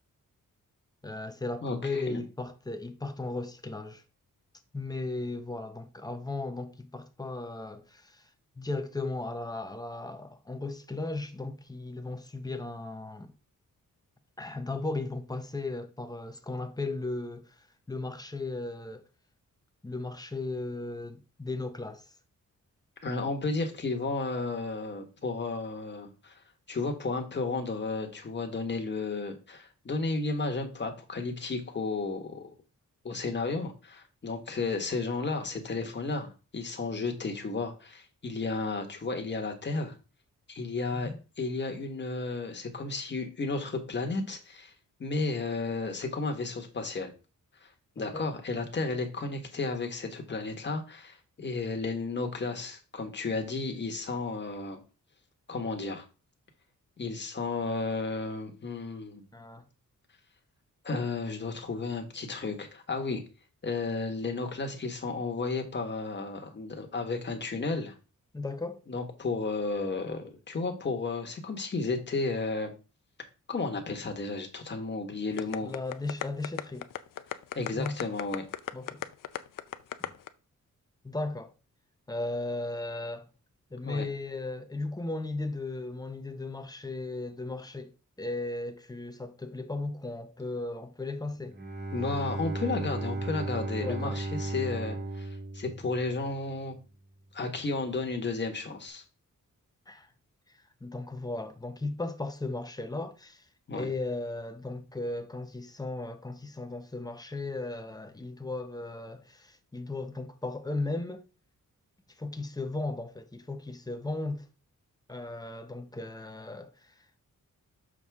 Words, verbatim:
Euh, c'est la Ok. poubelle et ils partent, ils partent en recyclage. Mais voilà, donc avant, donc ils partent pas euh, directement à la, à la- en recyclage, donc ils vont subir un. D'abord, ils vont passer euh, par euh, ce qu'on appelle le, le marché, euh, le marché euh, des no-classes. Euh, on peut dire qu'ils vont euh, pour euh, tu vois pour un peu rendre euh, tu vois donner le donner une image un peu apocalyptique au, au scénario. Donc euh, ces gens-là, ces téléphones-là, ils sont jetés, tu vois. Il y a tu vois il y a la Terre, il y a Mhm. il y a une euh, c'est comme si une autre planète, mais euh, c'est comme un vaisseau spatial. D'accord? D'accord? Et la Terre, elle est connectée avec cette planète-là. Et les no-classes, comme tu as dit, ils sont, euh, comment dire, ils sont, euh, hmm, Euh, euh, je dois trouver un petit truc. Ah oui, euh, les no-classes, ils sont envoyés par, euh, d- avec un tunnel. d'accord? Donc pour, euh, tu vois, pour, euh, c'est comme s'ils étaient, euh, comment on appelle ça déjà? J'ai totalement oublié le mot. La, déch- la déchetterie. Non? Exactement, oui. Ok. D'accord. Euh, Ouais. mais euh, et du coup, mon idée de, mon idée de marché, de marché, et tu, ça te plaît pas beaucoup, on peut, on peut l'effacer. Bah, on peut la garder, on peut la On garder. peut Le la garder. marché, c'est euh, c'est pour les gens à qui on donne une deuxième chance. Donc voilà, donc ils passent par ce marché-là Ouais. et euh, donc euh, quand ils sont euh, quand ils sont dans ce marché, euh, ils doivent euh, ils doivent donc par eux-mêmes, il faut qu'ils se vendent en fait, il faut qu'ils se vendent. Euh, donc euh,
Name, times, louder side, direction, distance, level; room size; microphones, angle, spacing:
voice 1, 1.0-4.0 4.7-8.3 8.6-13.3 14.4-19.1 19.8-22.1 40.9-41.2 48.0-48.3 59.3-59.6 68.3-68.8 75.6-76.9 77.7-78.0 78.7-79.0 80.0-80.1 81.0-81.5 82.1-83.3 83.7-87.9 88.2-91.6 93.8-94.3 99.9-100.1 100.8-103.5 103.7-111.2 112.2-114.4 115.1-117.2, left 2 dB, 10° left, 0.7 m, -36 dB
voice 2, 1.6-2.2 23.0-26.4 26.7-32.5 33.0-39.9 40.5-44.7 45.0-47.1 48.0-54.8 55.5-56.0 57.0-59.2 60.8-63.2 63.6-67.9 68.9-72.7 73.5-75.7 77.5-78.4 83.8-84.1 91.9-96.8 97.3-99.0 103.7-103.9, left 3 dB, 35° left, 1.4 m, -33 dB
sound 1, 75.4-80.3, left 11 dB, 80° left, 0.6 m, -35 dB
Bowed string instrument, 91.5-96.4, right 2 dB, 35° right, 1.2 m, -35 dB
6.9 x 6.3 x 3.5 m
wide cardioid pair, 175°, 32 cm